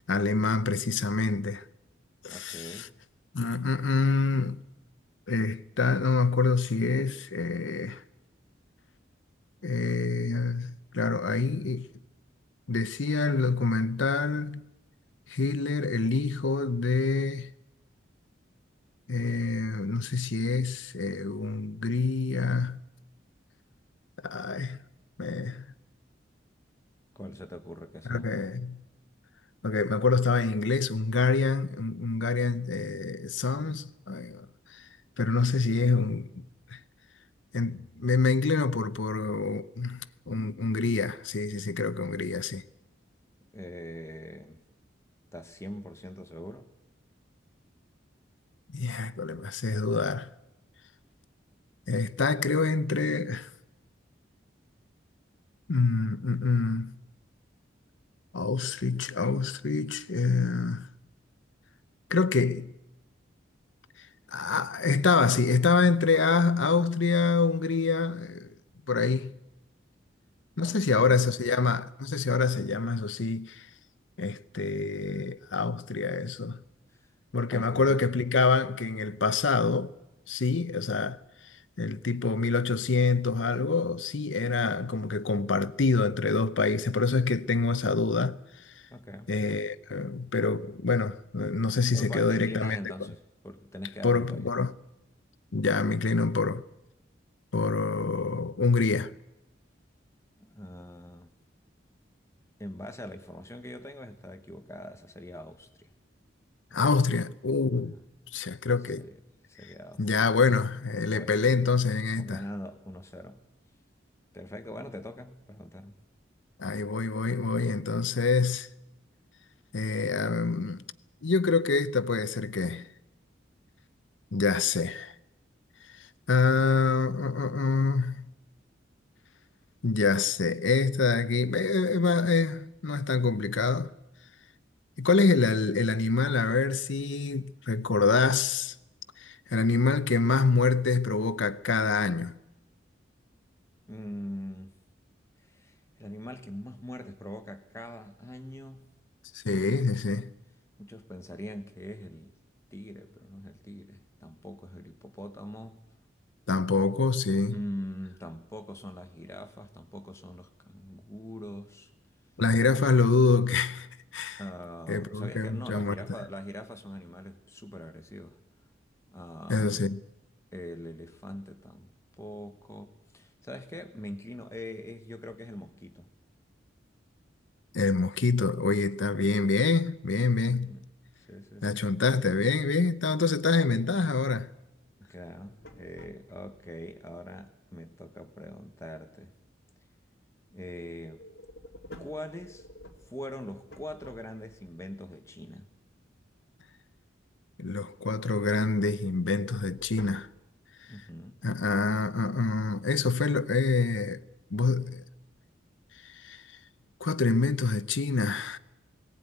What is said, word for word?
Alemán, precisamente. Ok. Mm, mm, mm. Está, no me acuerdo si es. Eh, eh, claro, ahí eh, decía el documental Hitler, el hijo de. eh, no sé si es eh, Hungría. Ay, eh, ¿Cuál se te ocurre que sea? ok, ok, me acuerdo estaba en inglés, Hungarian, Hun- Hungarian eh, Songs, ay, pero no sé si es un. en- me, me inclino por, por uh, Hun- Hungría, sí, sí, sí, creo que Hungría, sí. Eh, ¿Estás cien por ciento seguro? Ya, le me hace dudar. Está, creo, entre. mm, mm, mm, Auschwitz, Auschwitz. eh, creo que. ah, estaba así, estaba entre A- Austria, Hungría, eh, por ahí. No sé si Ok. ahora eso se llama, no sé si ahora se llama eso sí, este, Austria, eso. Porque me acuerdo que Ok. explicaban que en el pasado, sí, o sea, el tipo mil ochocientos algo, sí era como que compartido entre dos países. Por eso es que tengo esa duda. Ok. Eh, eh, pero bueno, no sé si ¿Por se cuál quedó te inclinas directamente entonces? con, Porque tenés que dar un por, país. por, ya me inclino por, por uh, Hungría. Ah, en base a la información que yo tengo, está equivocada. Esa sería Austria. Austria, uh, ya creo Sí, que, sería Austria. ya bueno, eh, le Bueno, pelé entonces en vamos esta. ganando uno cero. Perfecto, bueno, te toca preguntar. Ahí voy, voy, voy. Entonces, eh, am, yo creo que esta puede ser que, ya sé. Ah, mm, mm, mm, ya sé, esta de aquí, eh, eh, va, eh, no es tan complicado. ¿Y cuál es el, al- el animal? A ver si recordás. El animal que más muertes provoca cada año. Mm, el animal que más muertes provoca cada año. Sí, sí, sí. Muchos pensarían que es el tigre, pero no es el tigre. Tampoco es el hipopótamo. Tampoco, sí. Mm, tampoco son las jirafas, tampoco son los canguros. Las jirafas lo dudo que, que Ah, ¿sabías que provoquen no? mucha Las muerte. jirafas, las jirafas son animales súper agresivos. Ah, Eso sí. el elefante tampoco. ¿Sabes qué? Me inclino. Eh, eh, yo creo que es el mosquito. El mosquito, oye, está bien, bien, bien, bien. Sí, sí, La sí. chuntaste, bien, bien. Está- Entonces estás en ventaja ahora. Claro. Eh, ok, ahora me toca preguntarte. Eh, ¿Cuáles fueron los cuatro grandes inventos de China? Los cuatro grandes inventos de China. Ujú. Ah, ah, ah, ah. Eso fue lo, eh, vos- cuatro inventos de China.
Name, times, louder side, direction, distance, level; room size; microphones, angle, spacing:
voice 1, 0.1-1.6 2.2-2.9 3.3-4.6 5.3-8.0 9.6-11.9 12.7-14.7 15.3-17.5 19.1-22.8 24.2-24.8 25.2-25.6 28.1-28.8 29.6-34.5 34.7-34.8 35.2-36.4 36.7-36.8 37.5-42.6 48.7-50.3 51.9-53.5 55.7-57.0 58.3-60.9 62.1-62.7 64.3-68.5 68.9-69.3 70.6-73.7 74.2-76.6 77.3-79.9 80.3-81.2 81.8-88.4 89.3-92.8 94.0-94.7 95.5-96.6 97.5-99.1 106.7-107.9 108.3-109.1 110.0-112.4 116.6-118.7 119.7-120.8 121.2-122.9 124.3-125.1 126.3-128.3 129.8-133.9 135.0-138.7 139.2-142.4 149.3-150.3 156.5-157.6 162.4-164.4 164.9-165.9 169.5-170.0 177.7-180.8 181.6-184.5 197.6-200.3 201.4-204.2 204.5-205.0 206.2-206.4 207.0-208.6, left 4 dB, 85° left, 0.7 m, -26 dB
voice 2, 2.3-3.0 27.1-28.3 43.5-44.6 45.3-46.7 70.6-71.3 76.9-77.1 77.5-78.0 88.9-89.3 91.9-94.4 100.4-101.3 102.6-105.9 106.7-106.8 107.7-108.0 109.0-109.2 109.6-110.2 111.1-111.5 112.1-113.4 114.3-116.0 143.9-144.7 145.4-148.9 150.8-152.4 152.7-155.8 157.5-161.9 164.4-168.4 169.1-169.9 170.5-176.1 180.5-180.9 181.3-181.9 185.0-189.3 190.5-191.2 192.0-192.7 193.0-195.7 200.9-201.5, left 1 dB, 15° left, 1.1 m, -42 dB
sound 1, 185.4-186.6 191.1-194.7 199.2-200.4, left 1 dB, 60° left, 2.2 m, -49 dB
18.5 x 17.5 x 9.4 m
head